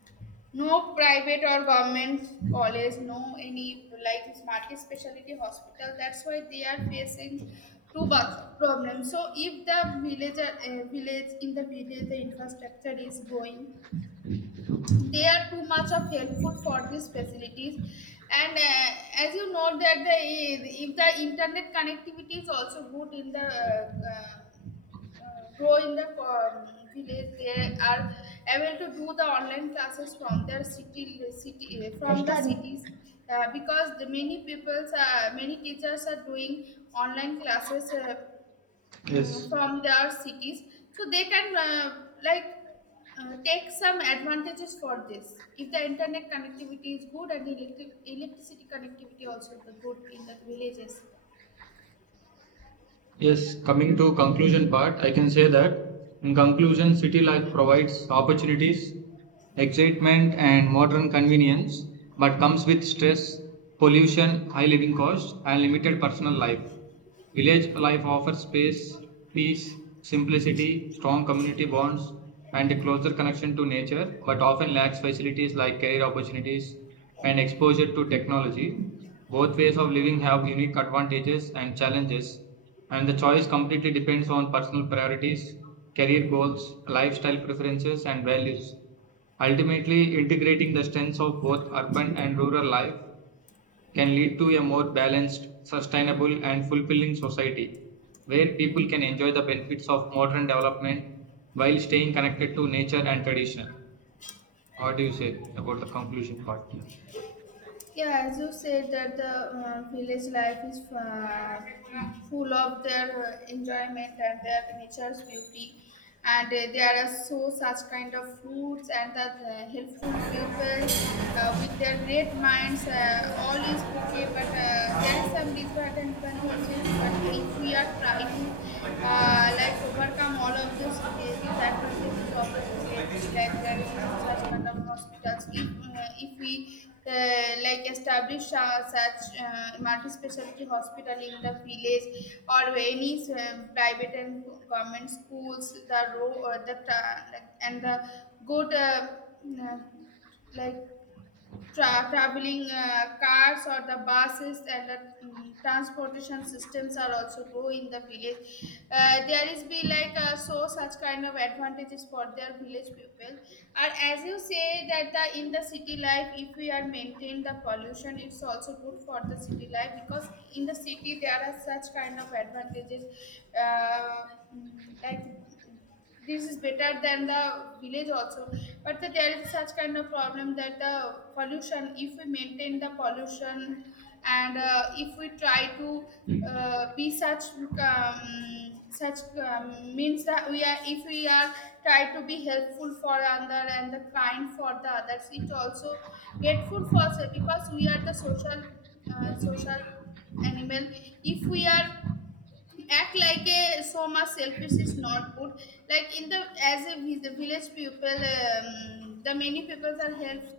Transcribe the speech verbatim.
No private or government college, no any like multi specialty hospital. That's why they are facing two bugs problems. So if the villager uh, village in the village the infrastructure is going, they are too much of helpful for these facilities. And uh, as you know that the if the internet connectivity is also good in the uh, uh, uh, grow in the um, village, they are able to do the online classes from their city city uh, from the cities, uh, because the many people uh, many teachers are doing online classes uh, mm, Yes. from their cities, so they can uh, like uh, take some advantages for this if the internet connectivity is good and the electric, electricity connectivity also the good in the villages. Yes, coming to conclusion part, I can say that in conclusion, city life provides opportunities, excitement, and modern convenience, but comes with stress, pollution, high living costs, and limited personal life. Village life offers space, peace, simplicity, strong community bonds, and a closer connection to nature, but often lacks facilities like career opportunities and exposure to technology. Both ways of living have unique advantages and challenges, and the choice completely depends on personal priorities, career goals, lifestyle preferences, and values. Ultimately, integrating the strengths of both urban and rural life can lead to a more balanced, sustainable, and fulfilling society where people can enjoy the benefits of modern development while staying connected to nature and tradition. What do you say about the conclusion part? Yeah, as you said that the uh, village life is uh, full of their uh, enjoyment and their nature's beauty, and uh, there are so such kind of fruits and the uh, helpful people uh, with their great minds. Uh, all is okay, but uh, there is some disadvantages. But if we are trying to uh, like overcome all of this uh, disadvantages of the society, like there is no such kind of hospitals. If uh, if we uh, like establish uh, such uh, multi-specialty hospital in the village or any um, private and government schools, the row or the tra- like, and the good uh, uh, like tra- traveling uh, cars or the buses and the mm, transportation systems are also grow in the village. Uh, there is be like uh, so such kind of advantages for their village people. And as you say that the in the city life, if we are maintain the pollution, it's also good for the city life, because in the city there are such kind of advantages, uh, mm, like this is better than the village also. But the, there is such kind of problem that the pollution, if we maintain the pollution and uh, if we try to uh, be such um, such um, means that we are, if we are try to be helpful for other and the kind for the others, it also grateful for us, because we are the social uh, social animal. If we are act like a so much selfish is not good, like in the as a vi- the village people, um, the many people are help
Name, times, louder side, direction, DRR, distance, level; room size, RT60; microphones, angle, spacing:
voice 1, 0.5-2.2 2.5-7.7 7.9-8.3 8.6-13.7 15.0-24.4 25.2-30.7 30.9-31.3 31.6-32.8 33.3-36.6 36.9-38.2 39.1-40.5 41.0-42.4 43.2-45.2 45.6-48.3 48.7-50.9 77.2-77.3 103.0-103.1 104.2-104.4 104.7-104.9 107.1-115.7 116.2-149.1 149.4-149.8 150.5-150.8 151.7-162.8 163.2-174.3 174.5-175.4 175.7-175.8 176.2-186.0 186.4-198.6 199.1-199.9 200.4-200.9 201.2-201.9 202.9-210.4, left 3 dB, 20° left, 8 dB, 0.6 m, -30 dB
voice 2, 13.9-15.0 16.0-16.1 16.4-16.5 17.8-17.9 23.9-24.0 27.6-28.1 30.3-30.4 31.7-32.6 39.0-39.5 43.1-43.2 53.2-55.8 56.2-58.9 59.6-61.8 62.2-63.4 63.8-66.6 67.3-69.0 69.3-69.7 70.0-72.1 72.5-76.7 77.2-78.8 79.3-82.4 82.9-85.5 86.0-88.7 89.4-92.9 93.9-95.4 95.7-97.7 98.3-101.0 101.6-103.7 104.8-106.9 129.2-129.4 133.7-133.8 134.5-134.8 135.2-135.7 151.5-151.7 156.6-156.7 159.8-159.9 169.2-169.6 175.1-175.2 176.3-176.4 178.5-178.6 186.3-186.4 195.4-195.5 196.2-196.5 196.9-197.0 197.4-197.5 197.8-198.4 199.1-199.7 200.3-200.6 201.3-201.7 204.7-205.0, right 7 dB, 45° right, 13 dB, 0.5 m, -24 dB
sound 1, 120.0-134.5, right 5 dB, 70° right, 0.8 m, -32 dB
10.0 x 6.4 x 3.1 m, 1.1 s
wide cardioid pair, 70°, 44 cm